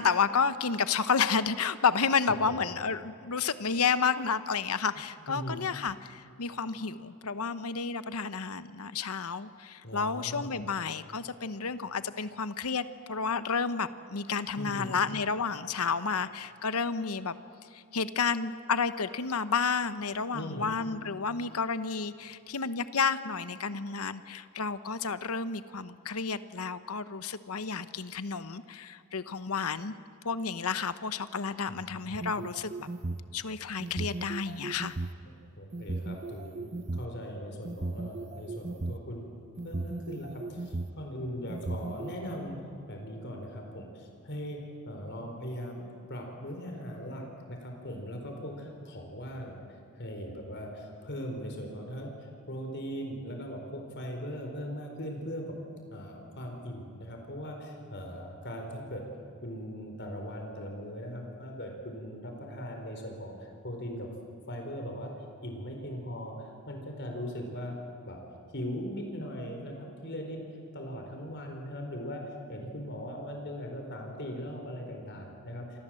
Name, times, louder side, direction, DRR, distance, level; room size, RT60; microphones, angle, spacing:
voice 1, 0.0-17.4 17.7-29.9 30.2-32.9 33.3-35.0, left 5 dB, 75° left, 13 dB, 0.9 m, -31 dB
voice 2, 5.3-5.6 9.8-10.6 14.6-14.9 20.3-20.6 31.7-32.4 35.6-39.3 39.6-42.6 42.9-44.6 44.9-49.6 49.9-52.1 52.5-55.6 55.9-59.0 59.4-64.1 64.5-65.1 65.4-67.8 68.1-68.2 68.5-75.8, equal, 50° left, 2 dB, 4.4 m, -39 dB
sound 1, 32.1-33.3 33.8-35.1 35.7-37.0 37.7-39.0 39.6-41.0 41.5-42.1, right 2 dB, 30° right, 0.7 m, -36 dB
29.0 x 25.5 x 7.7 m, 2.6 s
head